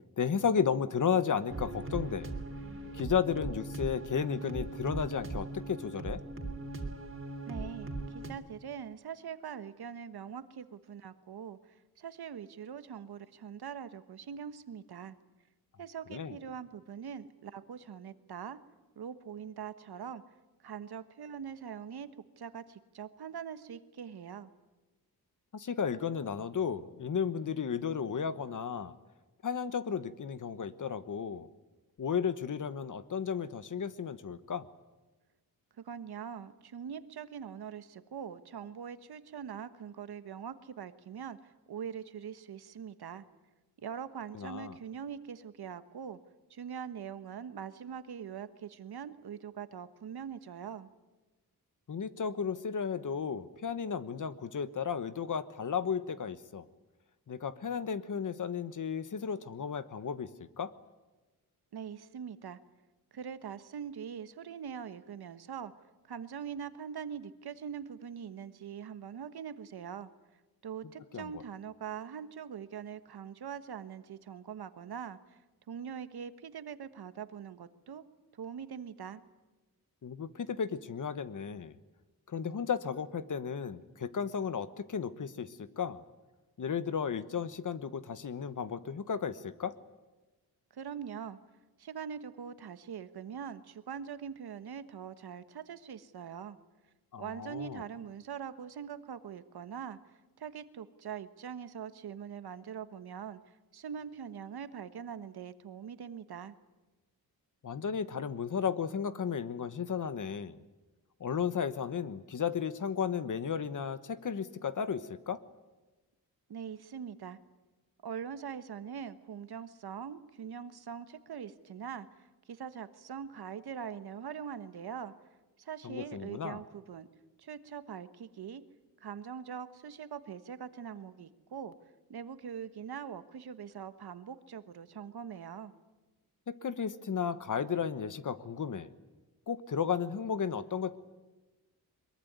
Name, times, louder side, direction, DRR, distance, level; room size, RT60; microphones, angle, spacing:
voice 1, 0.2-2.3 2.9-6.2 16.1-16.4 25.5-28.9 29.4-31.5 32.0-34.7 44.3-44.8 51.9-56.6 57.3-60.3 60.6-60.7 71.1-71.4 80.0-81.7 82.3-86.0 86.6-89.8 97.1-97.8 107.6-110.6 111.2-115.4 125.8-126.6 136.5-138.9 139.5-141.0, left 7 dB, 55° left, 14 dB, 1.2 m, -34 dB
sound 1, 1.5-8.3, right 2 dB, 35° right, 3.3 m, -40 dB
voice 2, 7.5-15.1 15.8-18.6 19.0-20.2 20.6-22.1 22.4-24.5 35.8-43.2 43.8-46.2 46.5-50.9 61.7-62.6 63.1-65.7 66.1-70.1 70.6-75.4 75.7-78.0 78.3-79.2 90.8-91.4 91.8-96.6 97.2-100.0 100.4-103.4 103.7-106.5 116.5-117.4 118.0-125.1 125.6-127.1 127.4-128.6 129.0-131.7 132.1-135.7, right 8 dB, 75° right, 12 dB, 1.4 m, -43 dB
22.5 x 22.0 x 9.5 m, 1.2 s
wide cardioid pair, 115°, 38 cm